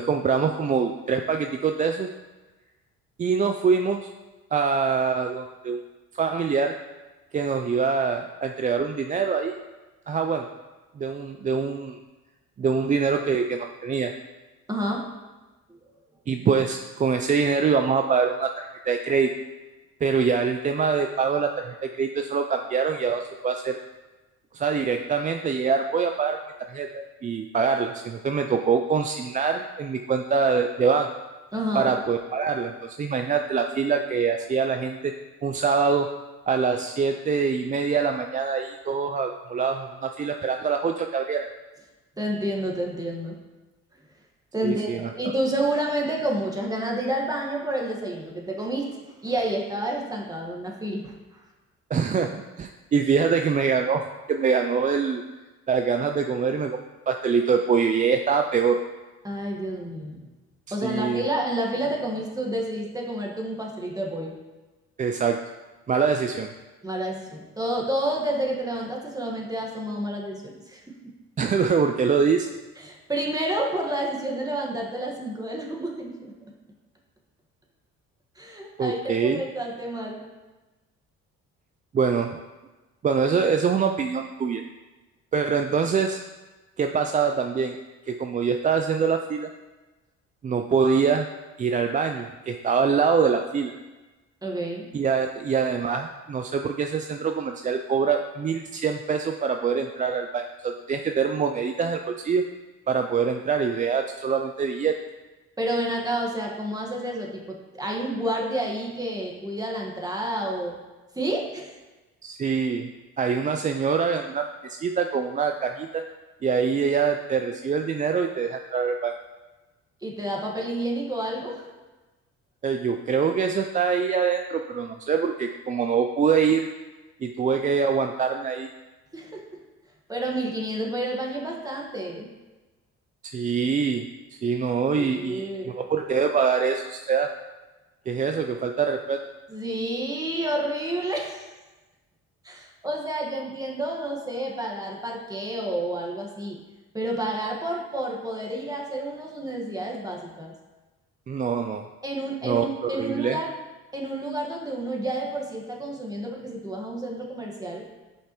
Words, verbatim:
compramos como tres paqueticos de esos y nos fuimos a donde un familiar que nos iba a entregar un dinero ahí, ajá, bueno, de un, de un, de un dinero que, que nos tenía. Ajá. Y pues con ese dinero íbamos a pagar una tarjeta de crédito, pero ya el tema de pago de la tarjeta de crédito eso lo cambiaron y ahora se puede hacer, o sea, directamente llegar, voy a pagar mi tarjeta y pagarla, sino que me tocó consignar en mi cuenta de, de banco. Ajá. Para poder pagarla. Entonces imagínate la fila que hacía la gente un sábado a las siete y media de la mañana ahí todos acumulados en una fila esperando a las ocho que abrieran. Te entiendo, te entiendo. Te sí, entiendo. Sí, y tú seguramente con muchas ganas de ir al baño por el desayuno que te comiste y ahí estabas estancado en una fila. Y fíjate que me ganó, que me ganó el, las ganas de comer y me comí un pastelito de pollo y ella estaba peor. Ay, Dios mío. O sea, sí. en, la fila, en la fila te comiste, decidiste comerte un pastelito de pollo. Exacto. Mala decisión. Mala decisión. Todo, todo desde que te levantaste solamente has tomado malas decisiones. ¿Por qué lo dices? Primero, por la decisión de levantarte a las cinco de la mañana. Ahí okay. te comentaste mal. Bueno, bueno eso, eso es una opinión tuya. Pero entonces, ¿qué pasaba también? Que como yo estaba haciendo la fila, no podía ir al baño, estaba al lado de la fila. Okay. Y, a, y además, no sé por qué ese centro comercial cobra mil cien pesos para poder entrar al baño. O sea, tú tienes que tener moneditas en el bolsillo para poder entrar y de solamente billetes. Pero ven acá, o sea, ¿cómo haces eso? Tipo, ¿hay un guardia ahí que cuida la entrada o...? ¿Sí? Sí, hay una señora en una mesita con una cajita y ahí ella te recibe el dinero y te deja entrar al baño. ¿Y te da papel higiénico o algo? Eh, yo creo que eso está ahí adentro, pero no sé, porque como no pude ir y tuve que aguantarme ahí. Pero mil quinientos para ir al baño es bastante. Sí, sí, no, y, y no por qué debe pagar eso, o sea, ¿qué es eso? Que falta de respeto. Sí, horrible. O sea, yo entiendo, no sé, pagar parqueo o algo así. Pero pagar por, por poder ir a hacer uno de sus necesidades básicas. No, no. En un, en, no, un, en, un lugar, en un lugar donde uno ya de por sí está consumiendo, porque si tú vas a un centro comercial,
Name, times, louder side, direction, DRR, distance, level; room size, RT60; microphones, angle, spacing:
voice 1, 0.0-2.1 3.2-4.1 4.5-5.8 6.1-6.8 7.3-9.6 10.1-10.5 11.0-12.0 12.6-14.1 16.3-19.3 20.0-23.8 24.5-31.1 31.7-35.2 35.4-36.1 36.5-41.5 44.6-45.1 51.9-55.2 55.7-56.8 57.1-58.8 60.7-61.3 65.0-65.4 65.9-66.5 71.4-72.5 78.8-79.4 81.9-82.4 83.0-84.6 85.3-86.3 86.8-87.8 88.1-89.5 90.4-91.3 91.6-93.7 94.9-102.4 102.9-105.0 112.2-112.9 113.2-116.0 116.4-119.1 122.6-126.7 127.2-128.7 133.2-137.3 138.1-139.2 151.3-151.8 152.4-153.4, right 6 dB, 30° right, 5 dB, 0.4 m, -24 dB
voice 2, 14.7-15.1 31.5-31.9 42.2-43.3 44.5-49.0 49.2-51.4 59.2-60.3 60.7-64.4 66.8-71.0 72.9-76.3 78.4-80.2 94.4-94.9 105.6-110.7 111.1-111.7 120.0-121.7 129.1-129.6 130.1-132.3 135.0-135.7 139.5-141.4 142.4-146.6 146.9-150.5 152.0-153.5 153.9-157.8, right 1 dB, 10° right, -1 dB, 1.5 m, -29 dB
10.0 x 5.4 x 3.0 m, 1.2 s
cardioid pair, 90°, 29 cm